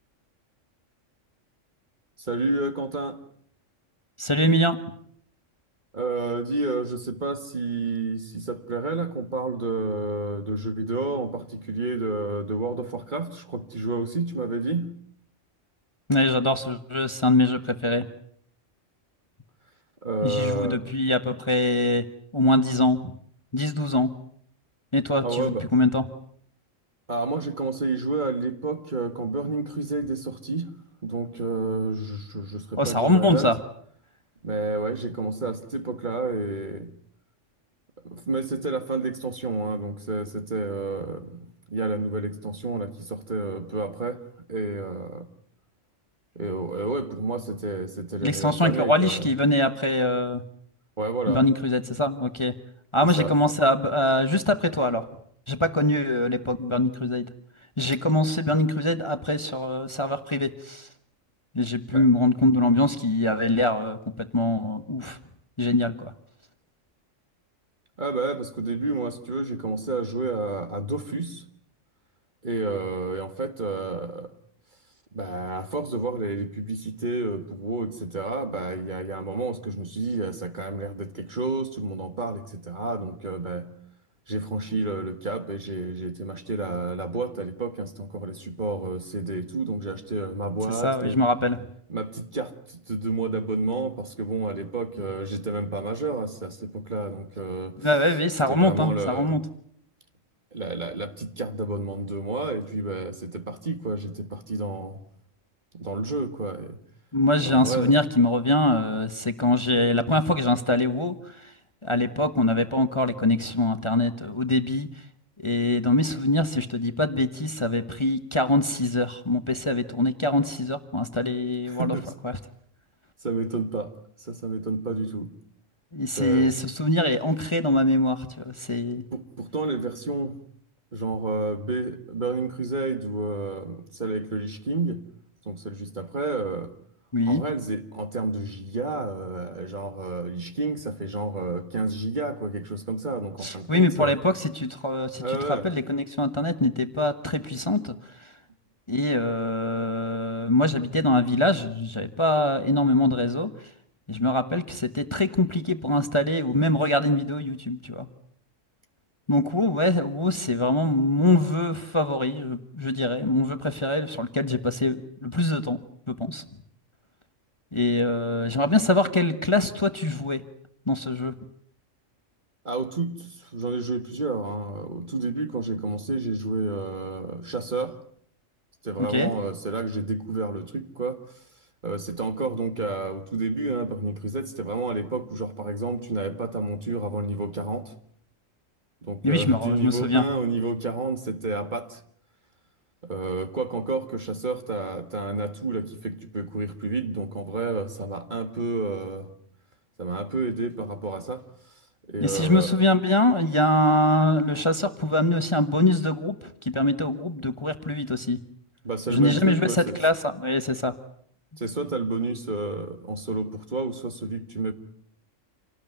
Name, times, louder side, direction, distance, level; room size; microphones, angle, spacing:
voice 1, 2.2-3.2 5.9-14.9 20.0-20.8 25.2-25.7 27.1-30.7 31.0-33.5 34.4-37.0 38.0-45.3 46.4-49.3 51.0-51.4 53.0-53.3 61.9-62.1 68.0-71.4 72.4-74.3 75.1-83.7 84.3-91.2 91.9-97.9 98.5-99.4 100.5-105.0 105.7-106.8 107.4-108.0 121.7-122.1 123.2-123.9 124.2-125.3 126.2-126.6 129.1-130.4 130.9-135.0 135.5-136.7 137.2-144.2 145.2-145.7 172.7-178.0 178.8-181.2 181.8-187.9 189.0-192.0 193.0-199.3 200.0-201.4 202.1-202.8 208.8-210.0 211.6-214.7, right 3 dB, 35° right, 1.9 m, -30 dB
voice 2, 4.2-4.8 16.1-18.1 20.2-22.0 22.3-23.1 23.5-24.1 24.9-26.0 32.8-33.6 48.2-50.4 51.3-52.5 52.9-55.0 55.5-57.3 57.8-60.9 61.5-65.2 65.6-66.1 90.8-91.6 97.8-99.4 107.1-111.5 111.8-114.9 115.4-122.0 122.2-122.4 125.9-129.0 137.1-137.4 143.4-147.9 148.9-153.5 154.1-158.1 159.3-165.8 166.1-166.4 167.7-170.4 170.9-171.3 179.1-179.3 189.2-190.2 202.2-208.4 209.1-210.9, left 1 dB, 25° left, 1.3 m, -23 dB
27.5 x 18.5 x 9.3 m
omnidirectional pair, 1.3 m